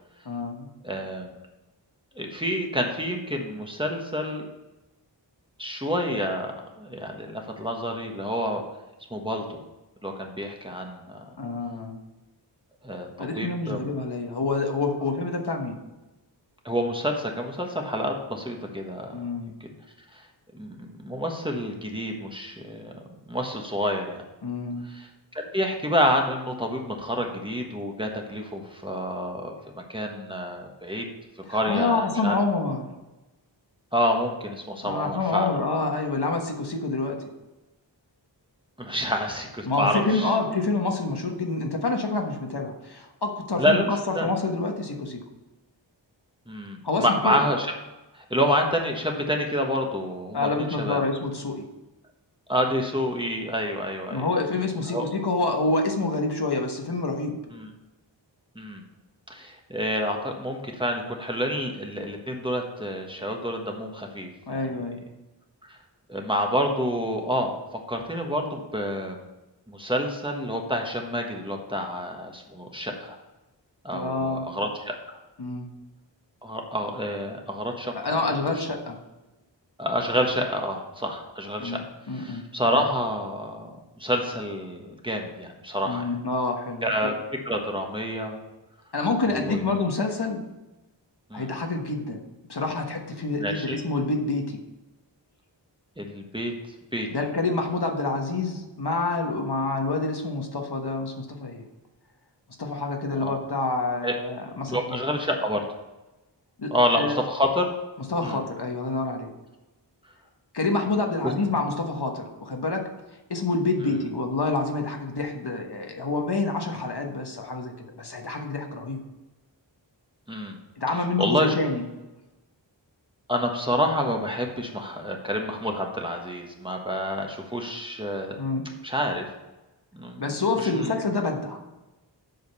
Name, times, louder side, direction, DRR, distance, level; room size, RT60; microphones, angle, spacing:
voice 1, 0.2-0.7 11.4-12.0 13.2-15.8 19.1-19.5 24.4-24.8 31.4-32.9 34.8-37.2 39.7-45.2 46.8-47.4 50.3-51.7 54.1-57.4 64.5-65.1 73.9-74.5 75.4-75.7 77.9-79.0 81.6-82.4 85.8-87.1 88.9-90.4 91.3-92.2 92.5-94.6 97.1-101.6 102.6-105.0 106.6-107.2 108.1-109.3 110.5-112.8 113.3-119.0 120.8-121.8 128.4-128.7 130.2-131.6, left 3 dB, 60° left, 3 dB, 1.3 m, -27 dB
voice 2, 0.8-1.3 2.1-4.5 5.6-6.5 6.8-8.6 9.1-9.6 10.0-11.2 12.8-13.9 16.6-19.2 19.5-19.7 20.1-20.2 20.5-24.2 24.9-25.1 25.3-29.5 29.9-31.1 31.5-32.3 33.9-35.5 38.8-40.3 43.6-44.3 46.5-47.7 48.2-51.0 52.5-54.2 54.9-55.1 57.5-57.7 58.5-58.8 59.3-64.7 66.1-67.5 67.9-69.2 69.7-73.2 73.8-74.9 76.4-77.9 78.6-78.7 79.8-81.8 82.1-83.7 84.0-86.0 86.8-87.1 87.4-88.4 89.3-89.7 91.3-91.5 93.4-93.8 96.0-96.5 96.9-97.1 103.1-103.3 104.0-104.1 104.7-105.6 106.7-107.7 108.2-108.4 111.2-111.3 120.3-120.6 121.2-121.5 123.3-128.4 128.8-129.2 129.9-130.3 130.6-130.9, equal, 10° right, 1 dB, 1.3 m, -28 dB
7.9 x 5.1 x 6.8 m, 1.0 s
wide cardioid pair, 65°, 44 cm